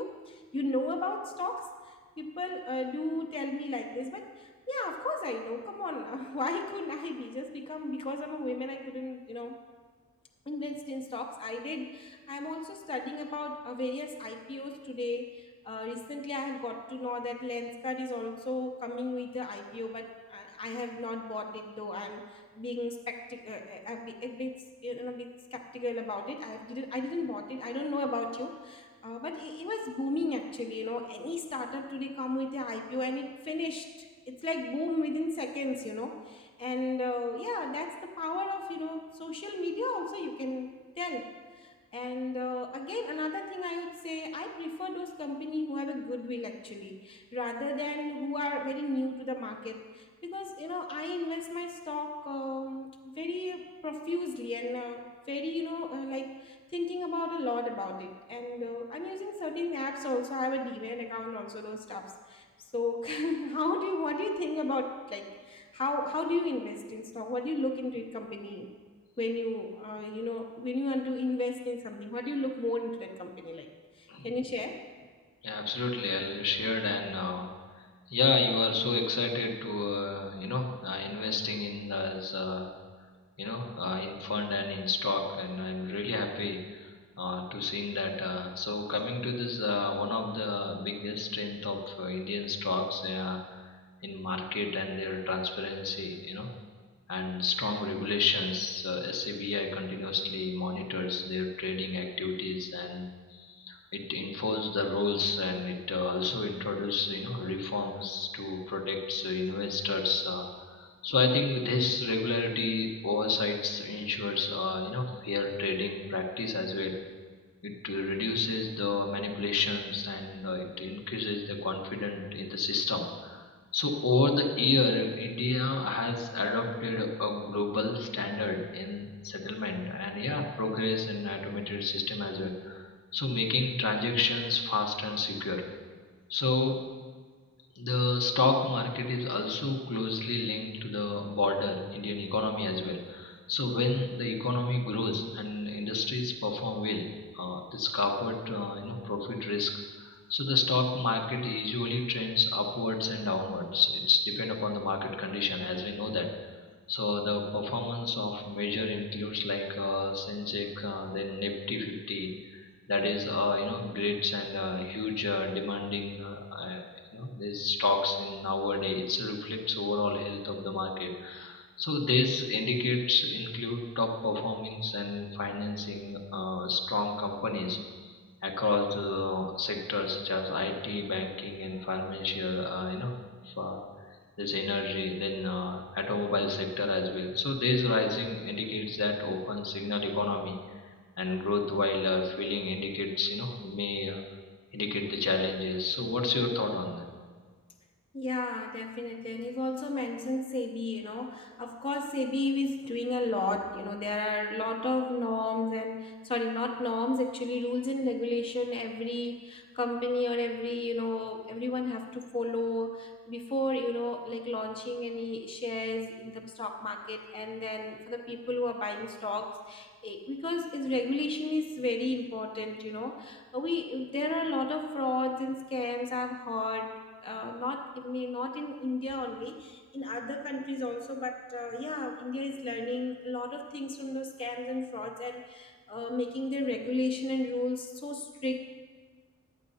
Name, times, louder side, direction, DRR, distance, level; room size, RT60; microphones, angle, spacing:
voice 1, 0.0-1.7 2.2-9.5 10.5-15.3 15.6-24.5 24.8-40.7 41.0-41.3 41.6-62.4 62.7-68.7 69.2-73.7 74.0-74.8 131.4-131.5 198.1-226.9 227.2-238.6, left 2 dB, 25° left, 4 dB, 0.7 m, -34 dB
voice 2, 75.4-77.5 78.1-82.7 83.4-93.7 94.0-96.5 97.1-117.0 117.6-123.4 123.7-135.6 136.3-136.8 137.8-147.1 147.3-149.7 150.0-156.3 156.9-166.8 167.1-177.8 178.0-178.1 178.4-183.1 183.4-183.8 184.4-190.6 191.2-194.2 194.7-197.1, left 4 dB, 85° left, 3 dB, 1.2 m, -31 dB
14.5 x 11.0 x 2.8 m, 1.5 s
head